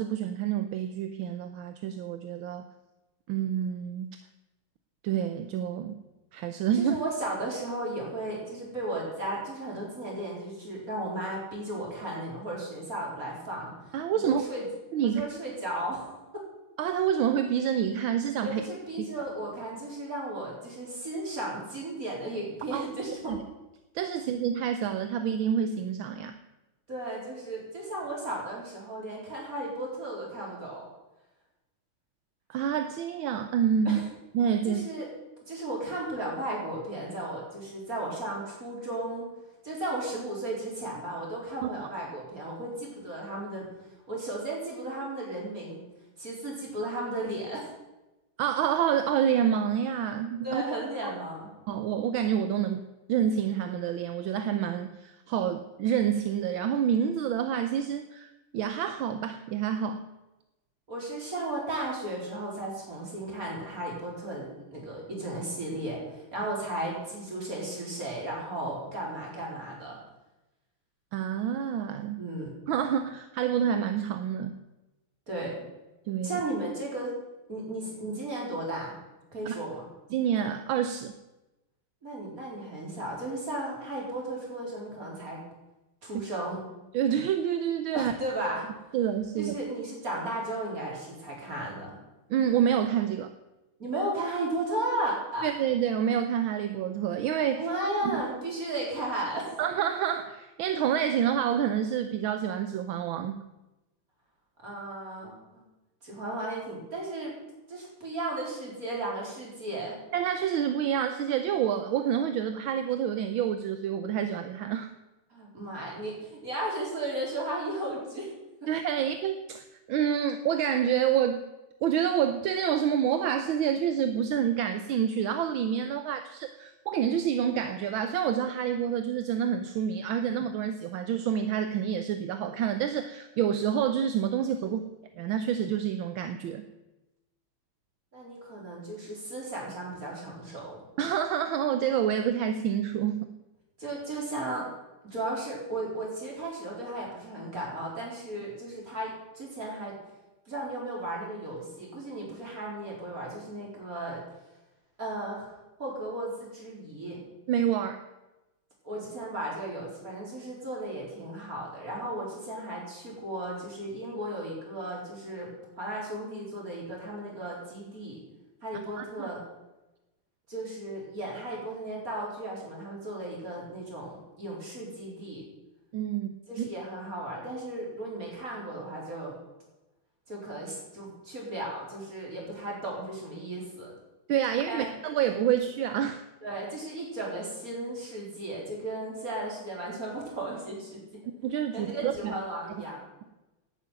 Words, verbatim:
不喜欢看那种悲剧片的话，确实我觉得，嗯，对，就还是其实我小的时候也会，就是被我家就是很多经典电影，就是让我妈逼着我看的那种，或者学校来放，啊，为什么会我就睡，我你看就睡着。啊？他为什么会逼着你看？是想陪也不是逼你？着我看，就是让我就是欣赏经典的影片这种。但是其实太小了，他不一定会欣赏呀。对，就是就像我小的时候，连看《哈利波特》都看不懂。啊，这样，嗯，那也就确实。是就是我看不了外国片，在我就是在我上初中，就在我十五岁之前吧，我都看不了外国片，我会记不得他们的，我首先记不得他们的人名，其次记不得他们的脸。哦哦哦哦，脸盲呀！对，很脸盲。哦，我我感觉我都能认清他们的脸，我觉得还蛮好认清的。然后名字的话，其实也还好吧，也还好。我是上了大学之后才重新看《哈利波特》那个一整个系列，然后才记住谁是谁，然后干嘛干嘛的。啊，嗯，哈利波特还蛮长的。对，对，像你们这个，你你你今年多大？可以说吗？今年二十。那你那你很小，就是像《哈利波特》出的时候，你可能才出生，对对对对对，对吧？是的，是的。就是你是长大之后应该是才看的，嗯，我没有看这个。你没有看《哈利波特》对啊？对对，我没有看《哈利波特》，因为妈呀，必须得看！因为同类型的话，我可能是比较喜欢《指环王》。嗯，《指环王》也挺，但是这是不一样的世界，两个世界。但它确实是不一样的世界。就我，我可能会觉得《哈利波特》有点幼稚，所以我不太喜欢看。妈呀，你你二十岁的人说他幼稚。对，因为嗯，我感觉我，我觉得我对那种什么魔法世界确实不是很感兴趣。然后里面的话，就是我感觉就是一种感觉吧。虽然我知道《哈利波特》就是真的很出名，而且那么多人喜欢，就说明它肯定也是比较好看的。但是有时候就是什么东西合不合眼缘，它确实就是一种感觉。那你可能就是思想上比较成熟。我这个我也不太清楚。就就像，主要是我我其实开始都对他也不是很感冒，但是就是他之前还不知道你有没有玩那个游戏，估计你不是哈你也不会玩，就是那个呃霍格沃兹之遗。没玩儿。我之前玩这个游戏，反正就是做的也挺好的。然后我之前还去过，就是英国有一个就是华纳兄弟做的一个他们那个基地，哈利波特就是演哈利波特那些道具啊什么，他们做了一个那种影视基地，嗯，就是也很好玩儿。但是如果你没看过的话就，就可能就去不了，就是也不太懂是什么意思。对呀，因为没看过也不会去啊。对，就是一整个新世界，就跟现在的世界完全不同的新世界，我觉得主跟这个《指环题的感王》一样。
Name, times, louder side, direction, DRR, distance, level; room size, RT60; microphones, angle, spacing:
voice 1, 0.0-2.6 3.3-4.1 5.0-6.0 6.3-7.0 13.9-14.4 14.9-15.2 16.8-18.6 22.7-22.8 23.3-23.4 23.9-26.4 32.5-34.0 34.3-34.8 41.6-41.7 48.4-50.6 51.7-58.3 58.5-60.1 71.1-72.2 72.7-74.5 76.1-76.4 79.5-79.6 80.1-81.1 86.1-86.2 86.9-88.1 88.9-89.5 92.3-93.3 95.4-97.7 98.0-98.2 99.6-103.4 110.1-114.9 118.7-121.4 121.8-134.8 135.2-136.6 141.0-143.3 157.5-158.0 169.0-169.3 175.9-176.7 184.3-186.2 191.4-192.4, right 9 dB, 75° right, 9 dB, 1.5 m, -28 dB
voice 2, 6.7-14.7 15.0-16.4 18.4-23.4 26.9-30.8 33.8-34.0 34.7-35.1 35.5-39.3 39.6-43.7 44.1-45.8 46.2-47.7 50.4-51.5 60.9-70.0 72.2-72.5 75.3-75.6 76.2-77.1 77.5-78.9 79.3-79.9 82.0-85.4 86.0-86.6 87.9-88.7 89.4-92.0 93.8-95.5 97.6-99.5 104.6-105.6 106.0-107.3 107.7-110.0 115.3-118.3 118.6-118.7 134.6-134.9 138.1-140.8 143.8-144.7 145.0-149.9 150.5-154.2 155.0-157.2 158.8-165.5 165.8-168.2 168.6-169.4 170.5-175.4 176.5-179.3 180.3-183.9 184.6-184.9 186.4-191.0 191.7-193.0, right 1 dB, 40° right, -3 dB, 4.8 m, -35 dB
11.0 x 9.4 x 9.2 m, 1.0 s
omnidirectional pair, 2.3 m